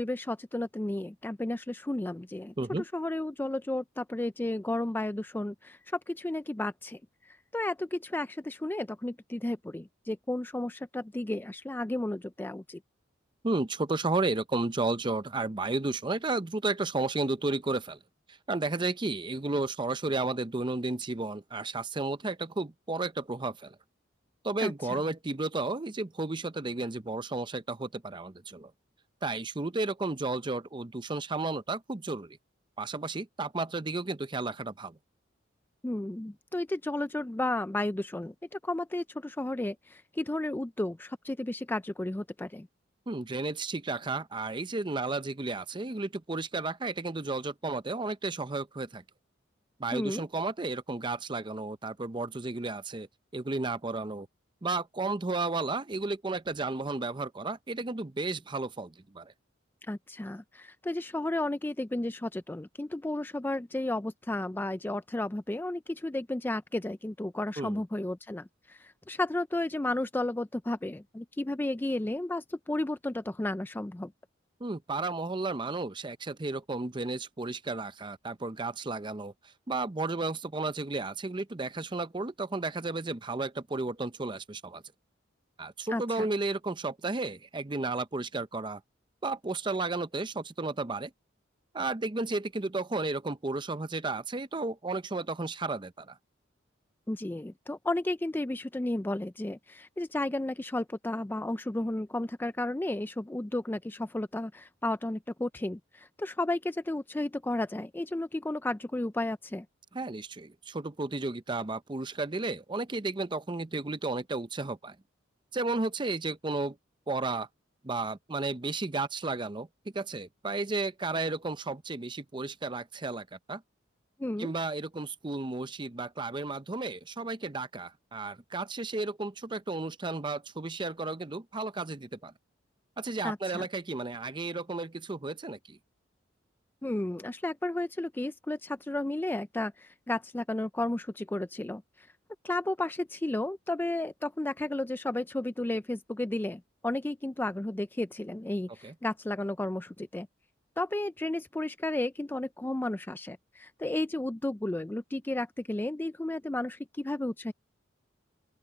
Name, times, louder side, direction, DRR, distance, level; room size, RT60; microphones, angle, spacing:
voice 1, 0.0-12.8 24.6-25.0 35.8-42.7 49.9-50.2 59.9-74.1 85.9-86.3 97.1-109.7 124.2-124.5 133.2-133.7 136.8-142.1 142.4-150.3 150.8-157.5, left 1 dB, 10° left, 0.4 m, -33 dB
voice 2, 13.4-18.0 18.3-23.8 24.4-28.7 29.2-32.4 32.8-35.0 43.1-49.0 49.8-53.1 53.3-54.3 54.6-59.3 67.6-67.8 74.6-79.3 79.7-84.8 85.6-88.8 89.2-91.1 91.7-96.2 109.9-115.0 115.5-116.8 117.1-117.5 117.8-119.7 119.9-123.6 124.4-132.3 133.0-135.8 148.8-148.9, right 3 dB, 25° right, 0.6 m, -33 dB
open air
head